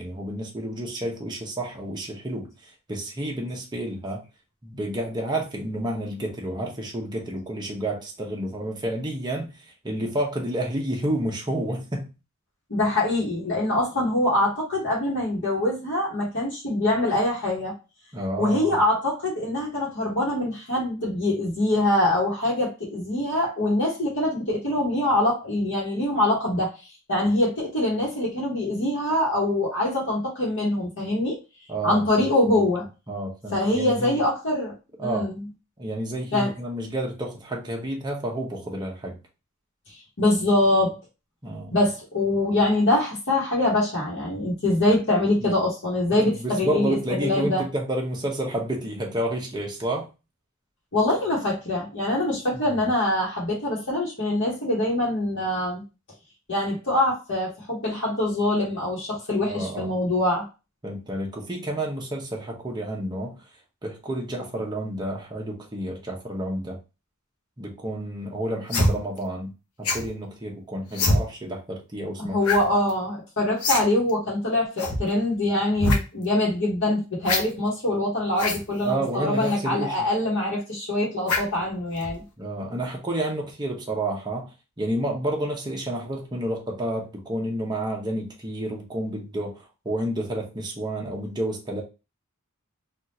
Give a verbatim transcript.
يعني هو بالنسبة له بجوز شايفه إشي صح أو إشي حلو، بس هي بالنسبة لها قاعدة عارفة إنه معنى القتل وعارفة شو القتل وكل شيء قاعد تستغله، ففعليا اللي فاقد الأهلية هو مش هو. ده حقيقي، لان اصلا هو اعتقد قبل ما يتجوزها ما كانش بيعمل اي حاجه، وهي آه اعتقد انها كانت هربانه من حد بيأذيها او حاجه بتأذيها، والناس اللي كانت بتقتلهم ليها علاقه، يعني ليهم علاقه بده، يعني هي بتقتل الناس اللي كانوا بيأذيها او عايزه تنتقم منهم، فاهمني؟ عن آه طريقه هو. اه فهمت فهي يعني زي هي اكتر. اه امم يعني زي هي يعني مثلا مش قادرة تاخذ حقها بيدها فهو باخذ لها الحق. بالظبط. اه بس ويعني ده حاساها حاجه بشعه، يعني انت ازاي بتعملي كده اصلا؟ ازاي بس بتستغلي برضه بتلاقيكي الاستغلال وانت ده؟ بتحضر المسلسل حبيتيها، تعرفيش ليش صح؟ والله ما فاكره، يعني انا مش فاكره ان انا حبيتها، بس انا مش من الناس اللي دايما آه، يعني بتقع في في حب الحد الظالم او الشخص الوحش اه في اه الموضوع. فهمت عليك. وفي كمان مسلسل حكوا لي عنه، بيحكوا لي جعفر العمدة، حلو كثير جعفر العمدة، بيكون هو لمحمد رمضان، حكوا لي انه كثير بيكون حلو، ما بعرفش اذا حضرتيه او هو سمعتيه. اه اتفرجت عليه، وهو كان طلع في ترند يعني جامد جدا بيتهيألي في مصر والوطن العربي كله. انا اه وهذا مستغربه نفس انك على الاشي. الاقل ما عرفتش شويه لقطات عنه يعني. آه انا حكوا لي عنه كثير بصراحة، يعني ما برضه نفس الاشي، انا حضرت منه لقطات، بيكون انه معاه غني كثير وبكون بده وعنده ثلاث نسوان او بتجوز ثلاث.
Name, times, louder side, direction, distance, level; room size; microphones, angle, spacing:
voice 1, 0.0-4.2 4.6-12.1 18.1-18.8 31.7-32.2 32.5-32.6 33.1-34.2 35.0-35.3 35.8-39.2 41.4-41.8 45.4-45.5 46.1-50.1 52.5-52.8 59.5-59.9 60.8-63.4 63.8-66.8 67.6-69.5 69.8-72.4 78.8-80.0 82.4-84.5 84.8-91.8, right 1 dB, 20° right, 0.8 m, -30 dB
voice 2, 12.7-17.7 18.4-26.7 27.1-31.3 31.8-32.9 33.5-34.7 35.0-35.4 36.3-36.5 40.2-41.0 41.7-47.6 50.9-55.8 56.5-60.4 72.2-82.2, left 1 dB, 60° left, 1.2 m, -24 dB
sound 1, 68.7-68.9 69.8-70.1 70.9-71.2 72.4-72.6 72.9-73.0 73.6-73.8 74.1-74.2 74.8-75.0 75.7-76.0 77.2-77.4 78.3-78.6 79.4-79.5 81.3-81.6 82.0-82.2, left 2 dB, 85° left, 0.8 m, -23 dB
3.5 x 2.5 x 2.7 m
head